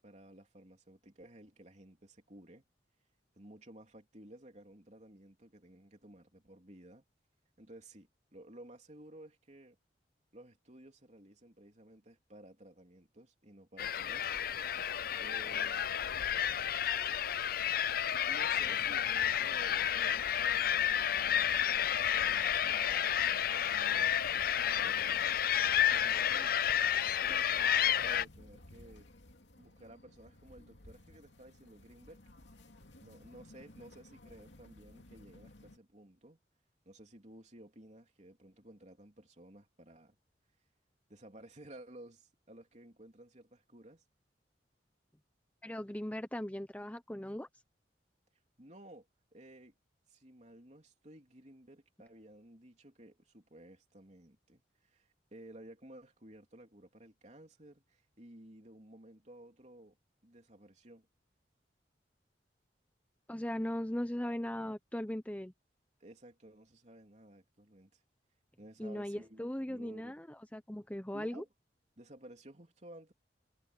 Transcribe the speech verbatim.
para la farmacéutica es el que la gente se cure. Es mucho más factible sacar un tratamiento que tengan que tomar de por vida. Entonces sí, lo, lo más seguro es que los estudios se realicen precisamente para tratamientos y no para curar. Eh, no sé si buscar a personas como el doctor este que te estaba diciendo, Greenberg. No, no sé, no sé si creer también que lleguen hasta ese punto. No sé si tú sí opinas que de pronto contratan personas para desaparecer a los, a los que encuentran ciertas curas. Pero Greenberg también trabaja con hongos. No, eh, si mal no estoy, Greenberg habían dicho que supuestamente él había como descubierto la cura para el cáncer y de un momento a otro desapareció. O sea, no, no se sabe nada actualmente de él. Exacto, no se sabe nada actualmente. No se Y no sabe hay si estudios ni murió. nada, o sea, como que dejó No, algo. desapareció justo antes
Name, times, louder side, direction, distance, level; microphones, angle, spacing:
voice 1, 0.0-2.6 3.3-7.0 7.6-9.8 10.3-14.3 15.2-15.9 18.3-24.2 24.7-25.4 25.9-26.6 27.2-29.1 29.6-32.2 33.0-36.4 36.8-40.2 41.1-44.0 48.6-49.7 50.1-60.0 60.2-61.1 66.0-68.0 68.6-70.2 71.1-71.5 72.0-73.1, right 1 dB, 40° right, 3.3 m, -55 dB
sound 1, 13.8-28.2, left 10 dB, 55° left, 0.6 m, -31 dB
sound 2, 18.6-35.8, left 1 dB, 85° left, 2.6 m, -56 dB
voice 2, 45.6-47.5 63.3-65.5 68.8-71.4, left 1 dB, 10° left, 0.8 m, -38 dB
head